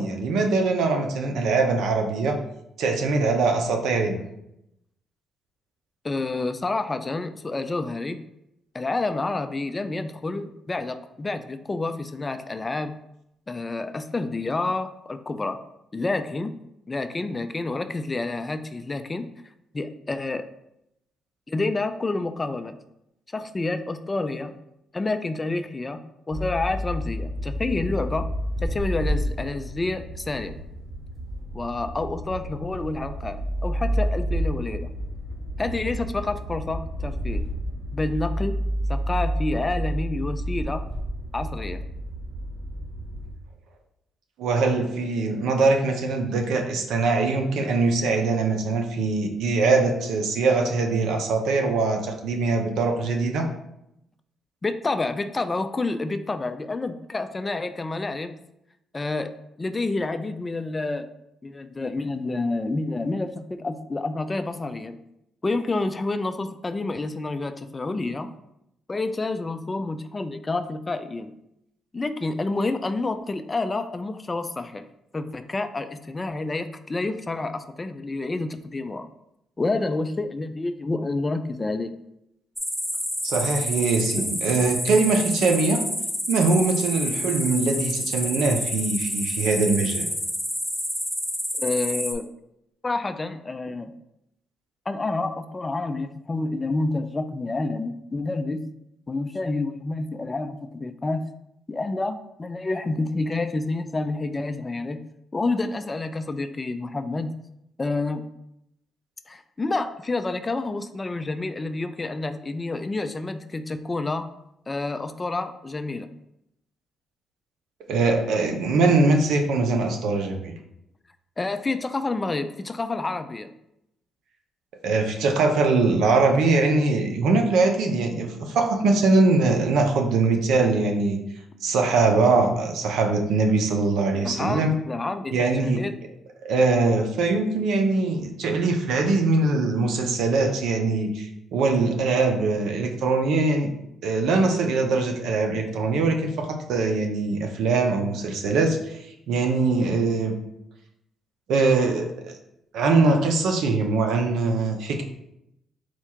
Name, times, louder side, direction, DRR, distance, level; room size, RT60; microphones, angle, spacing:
voice 1, 0.0-2.4 2.8-4.2 44.4-53.5 83.2-85.8 86.3-90.1 117.9-120.5 124.8-131.2 131.6-134.7 135.3-135.8 136.4-143.7 144.0-149.0 149.3-150.3 151.5-152.3 152.7-155.0, right 3 dB, 80° right, 4 dB, 0.6 m, -22 dB
voice 2, 6.0-8.2 8.7-12.9 13.5-15.6 15.9-16.6 16.9-19.3 19.7-20.5 21.5-22.8 23.3-24.5 24.9-26.0 26.3-28.3 28.6-30.6 31.5-34.9 35.6-37.4 37.9-38.6 38.9-40.8 41.3-41.8 54.6-58.3 58.9-59.3 59.6-61.1 61.4-65.0 65.4-68.3 68.9-71.3 71.9-74.8 75.1-79.1 79.6-81.9 91.6-92.3 92.8-93.9 94.9-98.6 99.1-101.2 101.7-105.0 105.3-107.3 107.8-108.2 109.3-114.3 114.7-116.1 121.4-123.5 134.1-135.9, left 2 dB, 25° left, 10 dB, 0.3 m, -28 dB
sound 1, 26.3-43.3, equal, 45° right, 1.2 m, -30 dB
sound 2, 82.6-92.1, equal, 5° right, 0.7 m, -29 dB
4.3 x 2.3 x 4.4 m, 0.81 s
cardioid pair, 90°, 0 cm